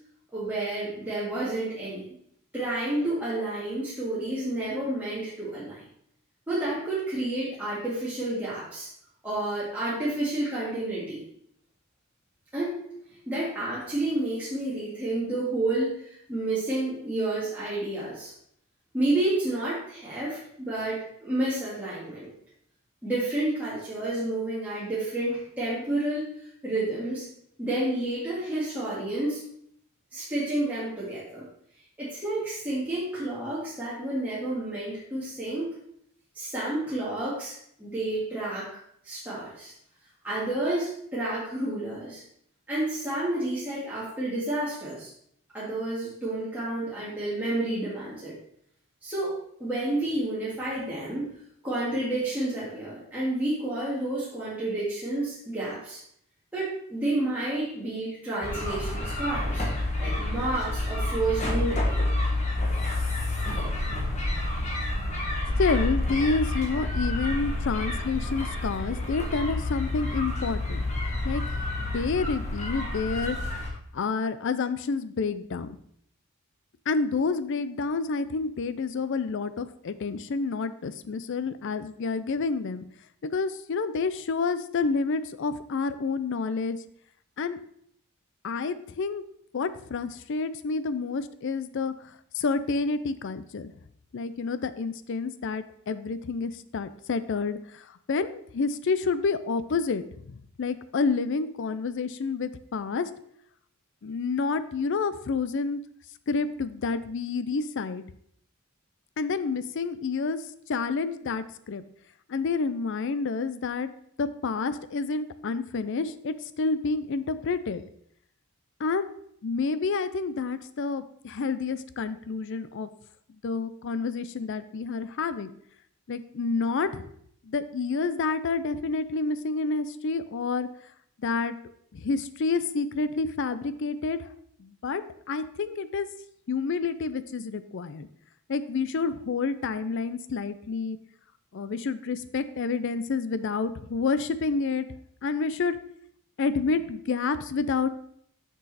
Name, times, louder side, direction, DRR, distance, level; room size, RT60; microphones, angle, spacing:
voice 1, 0.3-2.0 2.5-5.9 6.5-8.9 9.2-11.2 12.5-12.8 13.3-18.3 18.9-22.3 23.0-26.3 26.6-27.3 27.6-29.4 30.1-31.5 32.0-35.7 36.3-37.5 37.8-38.7 39.0-39.7 40.2-42.2 42.7-45.1 45.5-48.4 49.0-51.3 51.6-56.0 56.5-59.6 60.0-62.0, right 2 dB, 10° right, -10 dB, 2.0 m, -30 dB
sound 1, 58.4-73.7, left 1 dB, 35° left, 1.7 m, -29 dB
voice 2, 65.6-70.8 71.2-71.4 71.8-73.4 73.9-75.8 76.9-82.8 83.2-86.8 87.4-87.6 88.4-89.2 89.5-93.7 94.1-100.0 100.3-103.1 104.0-105.8 106.3-108.0 109.2-110.4 110.7-111.8 112.3-113.9 114.2-117.8 118.8-119.1 119.4-122.9 123.4-125.5 126.1-127.1 127.4-130.7 131.2-131.6 131.9-134.2 134.6-136.1 136.5-138.1 138.5-141.0 141.5-144.9 145.2-145.8 146.4-147.9, left 4 dB, 55° left, 13 dB, 0.4 m, -29 dB
6.5 x 6.2 x 4.1 m, 0.69 s
head